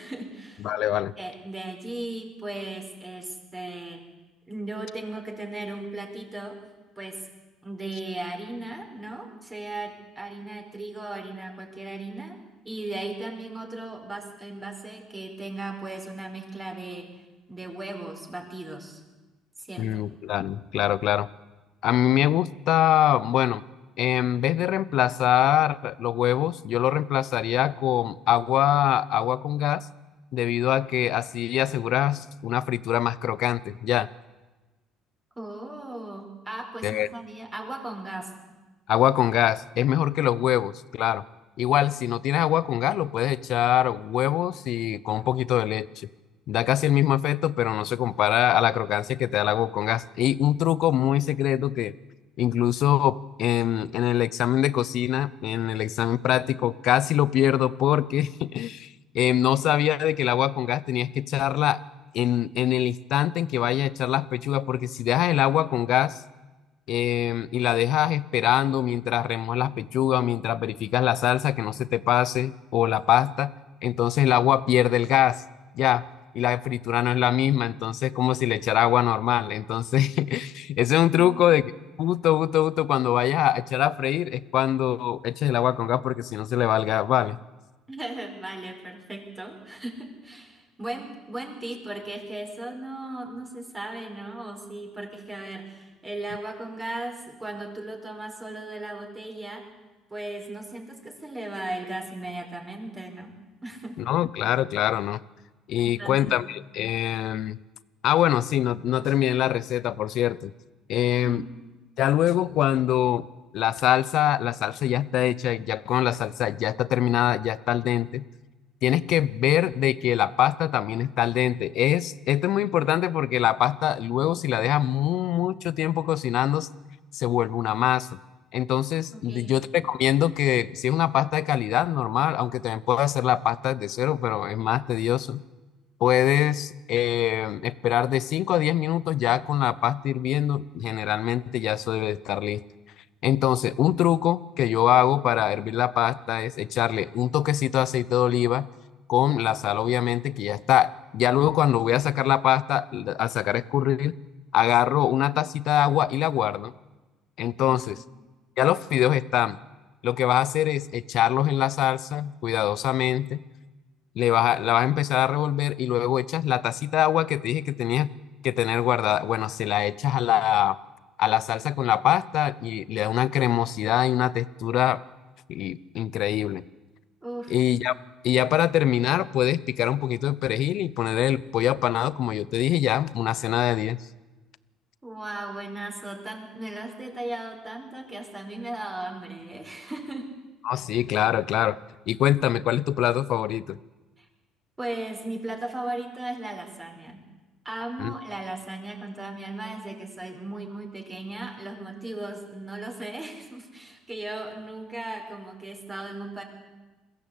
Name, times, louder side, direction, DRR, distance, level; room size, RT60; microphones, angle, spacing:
voice 1, 0.0-0.7 1.2-4.0 4.5-6.6 7.0-7.3 7.6-12.4 12.6-17.1 17.5-19.0 19.6-20.0 35.4-38.3 81.2-81.4 87.9-99.7 100.1-103.3 103.6-104.0 105.8-106.2 111.2-111.5 129.1-129.5 157.7-158.1 177.2-177.5 185.0-190.3 190.7-190.8 194.2-194.3 194.8-197.2 197.6-206.4, right 2 dB, 15° right, 2 dB, 4.9 m, -37 dB
voice 2, 0.6-1.1 19.8-21.3 21.8-23.6 24.0-29.9 30.3-34.1 36.8-37.1 38.9-41.2 41.6-46.1 46.5-51.9 52.4-58.9 59.1-61.8 62.1-66.2 66.9-73.5 73.8-75.4 75.7-76.0 76.3-81.7 82.0-87.4 104.0-105.2 105.7-107.6 108.0-110.5 110.9-111.4 112.0-113.2 113.5-118.2 118.8-126.7 127.1-128.1 128.5-135.4 136.0-142.6 143.2-148.7 149.1-154.1 154.5-156.7 157.4-158.0 158.6-159.6 160.0-163.4 164.2-168.1 168.4-170.8 171.2-175.0 175.5-176.6 177.5-177.9 178.2-184.0 190.6-191.8 192.1-193.8 198.0-198.1, left 12 dB, 65° left, 19 dB, 0.6 m, -24 dB
21.5 x 16.0 x 8.5 m, 1.2 s
cardioid pair, 105°, 0 cm